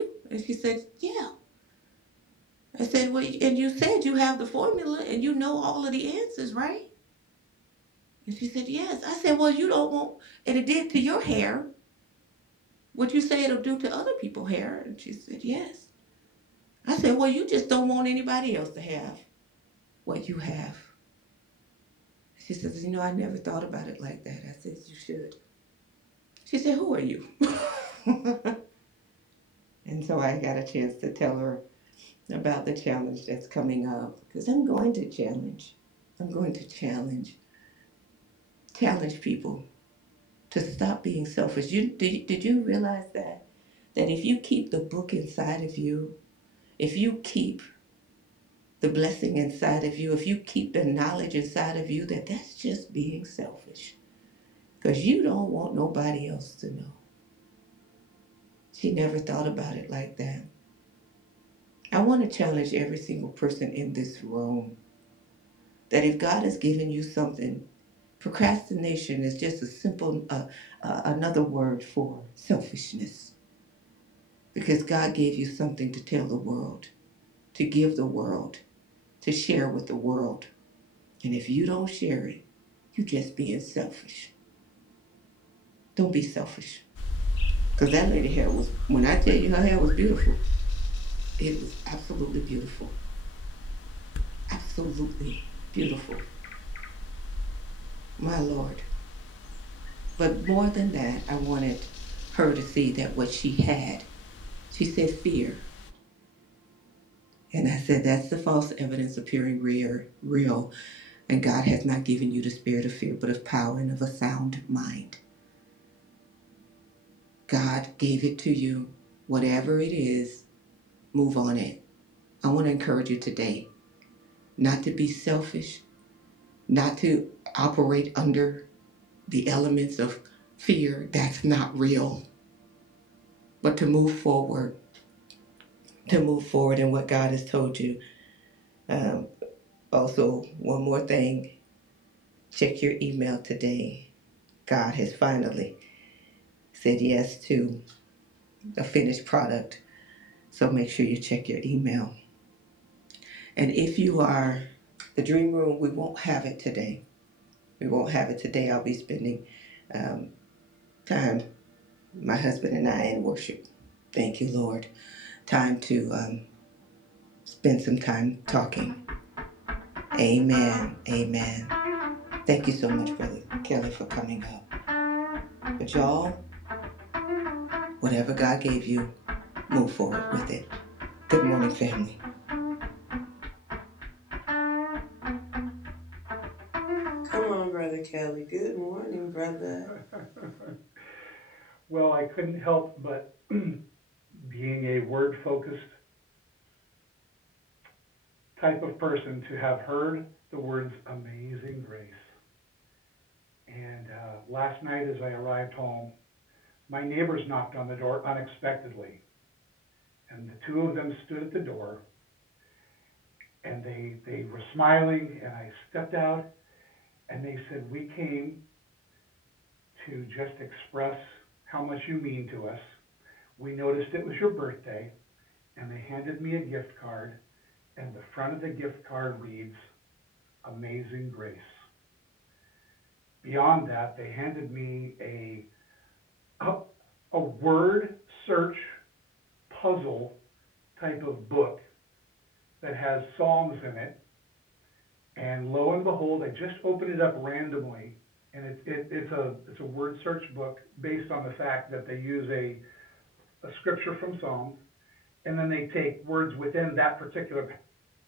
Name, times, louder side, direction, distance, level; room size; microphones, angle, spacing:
voice 1, 0.0-1.3 2.7-6.8 8.3-11.7 12.9-15.7 16.8-19.2 20.1-20.8 22.4-25.3 26.5-28.6 29.9-31.6 32.0-35.7 36.2-37.3 38.7-39.6 40.5-43.4 44.0-46.1 46.8-47.7 48.8-53.9 54.8-56.9 58.7-60.5 61.9-64.7 65.9-67.6 68.2-73.3 74.6-76.8 77.5-78.5 79.2-80.4 81.2-82.4 82.9-84.3 86.0-86.8 87.8-90.4 91.4-92.9 94.5-95.4 95.7-96.2 98.2-98.8 100.2-101.8 102.3-104.0 104.7-105.6 107.5-115.1 117.5-118.9 119.3-120.4 121.1-121.7 122.4-123.6 124.6-125.8 126.7-128.6 129.3-130.2 130.6-132.2 133.6-134.7 136.1-138.1 138.9-139.2 139.9-141.5 142.5-144.0 144.7-146.1 146.7-147.8 148.6-149.7 150.1-150.2 150.5-152.1 153.2-154.7 155.0-157.0 157.8-160.3 161.1-161.5 162.1-163.6 164.1-166.5 167.5-169.0 170.1-171.7 172.5-174.6 175.8-176.4 178.0-179.1 179.7-180.8 181.3-182.2 183.0-183.1, right 3 dB, 70° right, 0.4 m, -27 dB
sound 1, 87.0-105.9, left 1 dB, 85° left, 0.3 m, -31 dB
sound 2, 168.5-187.7, left 2 dB, 25° right, 1.0 m, -34 dB
voice 2, 187.3-189.9, left 1 dB, 20° left, 0.8 m, -32 dB
voice 3, 189.6-193.2 193.5-193.8 194.3-195.8 198.6-200.2 200.5-202.2 203.7-206.1 206.9-209.2 210.3-212.0 213.6-216.4 217.3-218.5 220.0-221.4 221.7-222.9 223.6-225.1 225.8-227.3 228.0-229.9 230.6-231.8 233.4-235.6 236.6-236.8 237.3-239.0 239.7-240.3 241.0-241.7 242.8-244.1 245.4-248.1 248.5-250.7 251.0-253.1 253.6-254.7 255.4-257.7, right 2 dB, 90° right, 0.9 m, -30 dB
2.6 x 2.4 x 2.2 m
head